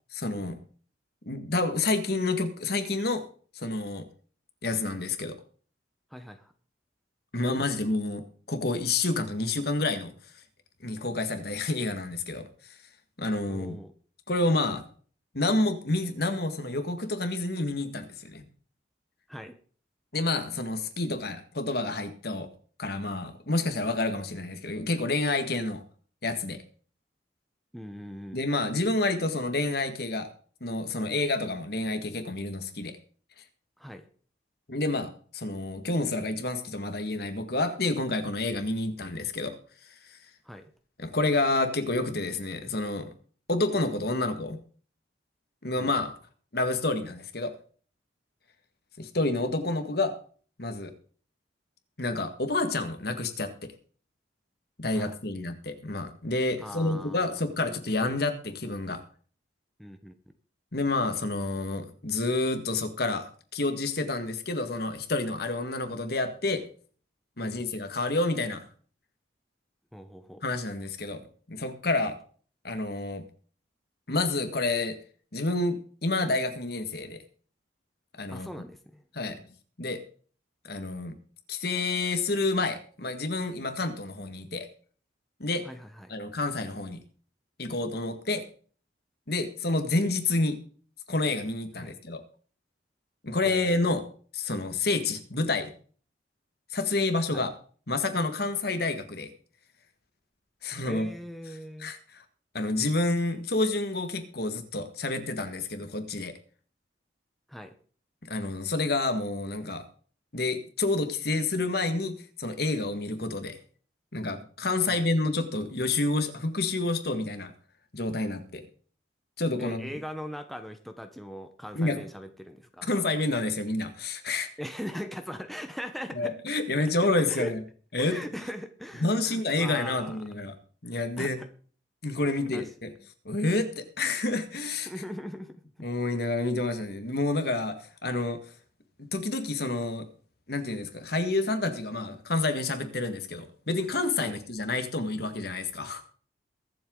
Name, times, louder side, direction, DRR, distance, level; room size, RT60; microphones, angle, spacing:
voice 1, 0.1-0.6 1.3-3.2 3.6-4.0 4.6-5.4 7.3-10.1 10.8-12.8 13.2-13.8 14.3-14.8 15.3-18.4 20.1-22.5 22.8-25.8 26.2-26.6 28.3-30.3 30.6-33.0 34.7-39.6 40.1-40.2 41.0-43.1 43.5-44.6 45.6-46.1 46.5-47.5 49.0-50.2 50.6-50.9 52.0-53.7 54.8-59.0 60.7-66.6 67.4-68.7 70.4-72.2 72.6-73.2 74.1-75.0 75.3-77.2 78.2-78.5 79.1-79.4 79.8-80.0 80.6-81.1 81.5-84.7 85.4-85.7 86.1-87.0 87.6-88.4 89.3-90.6 91.1-92.2 93.2-95.7 96.7-97.5 97.9-99.3 100.6-101.1 101.8-102.2 102.5-106.3 108.3-109.8 110.3-113.6 114.1-117.5 117.9-118.6 119.4-119.9 121.8-122.0 122.8-124.5 126.1-127.6 127.9-128.2 129.0-130.5 130.8-131.4 132.0-132.9 133.3-134.9 135.8-137.8 138.0-138.4 139.0-140.1 140.5-146.0, left 2 dB, 55° left, 8 dB, 1.8 m, -29 dB
voice 2, 6.1-6.5 13.5-13.9 19.3-19.5 27.7-28.4 33.8-34.1 40.4-40.7 45.7-45.9 55.0-55.1 56.6-57.3 59.8-60.1 67.4-67.6 69.9-70.4 78.3-79.4 85.6-86.1 91.8-91.9 93.4-94.0 97.3-97.5 100.8-101.9 107.5-107.7 114.9-115.0 119.6-122.9 124.6-126.3 127.3-127.5 128.0-130.2 131.2-131.5 132.5-132.7 134.9-135.6 144.2-144.4, equal, ahead, 6 dB, 1.0 m, -40 dB
22.5 x 7.8 x 3.9 m, 0.43 s
head